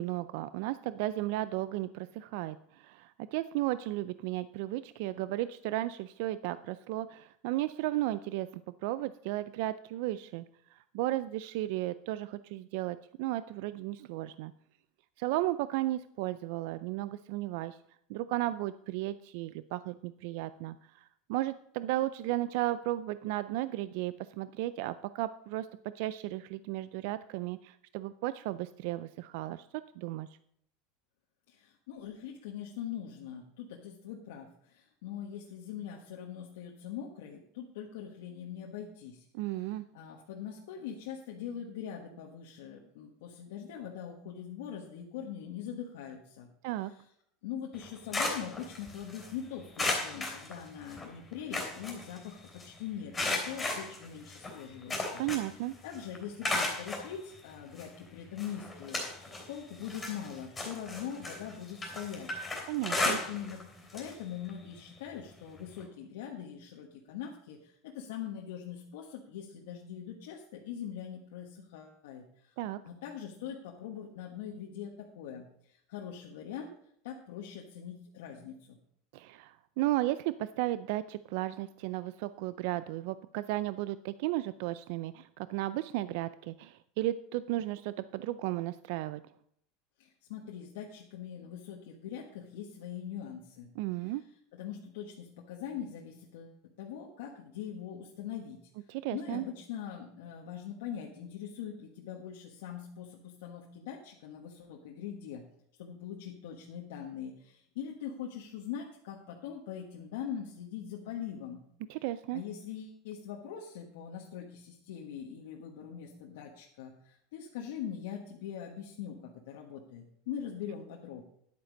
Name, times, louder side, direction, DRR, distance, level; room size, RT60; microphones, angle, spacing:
voice 1, 0.0-10.4 10.7-14.5 15.2-17.8 18.1-25.7 25.9-29.7 30.0-30.3 39.3-39.8 46.6-46.9 55.2-55.7 62.7-63.2 72.6-72.8 79.1-89.2 93.8-94.2 98.9-99.5 111.9-112.4, right 16 dB, 60° right, 15 dB, 0.4 m, -34 dB
voice 2, 31.5-46.5 46.8-47.0 47.4-55.2 55.5-62.3 63.0-72.5 72.8-76.7 77.0-78.8 90.0-93.7 94.0-94.1 94.5-105.5 105.8-111.6 112.3-121.2, left 9 dB, 80° left, 0 dB, 1.4 m, -42 dB
sound 1, 47.7-49.3 49.8-51.0 51.3-52.6 53.1-55.6 55.9-57.1 57.8-57.9 58.4-59.5 59.8-63.6 63.9-64.1 64.5-64.6 65.8-65.9, left 2 dB, 10° left, 3.2 m, -34 dB
10.5 x 8.7 x 5.2 m, 0.70 s
supercardioid pair, 160°, 0 cm